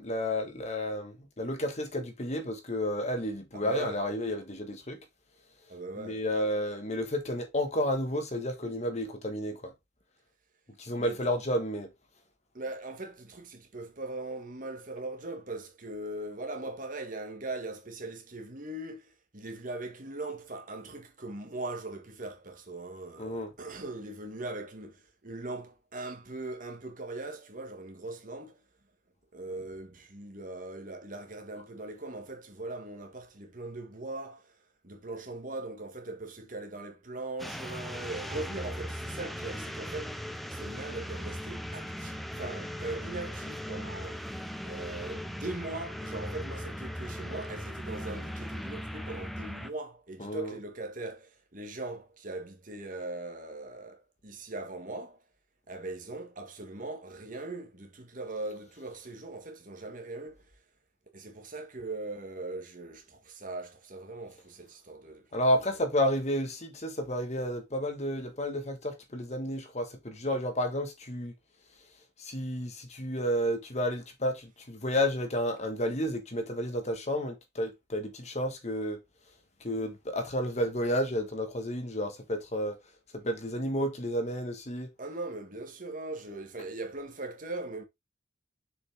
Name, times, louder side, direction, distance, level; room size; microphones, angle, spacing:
voice 1, 0.0-5.0 6.0-9.7 10.8-11.9 23.2-23.5 50.2-50.5 65.3-71.3 72.2-79.0 79.6-82.8 83.1-84.9, equal, 35° left, 1.5 m, -31 dB
voice 2, 3.5-4.0 5.7-6.2 11.0-11.2 12.5-28.6 29.3-34.5 34.8-55.2 55.7-60.4 61.1-65.7 85.0-87.8, right 2 dB, 45° right, 1.8 m, -40 dB
sound 1, 37.4-49.7, equal, ahead, 0.5 m, -38 dB
6.7 x 5.3 x 3.5 m
head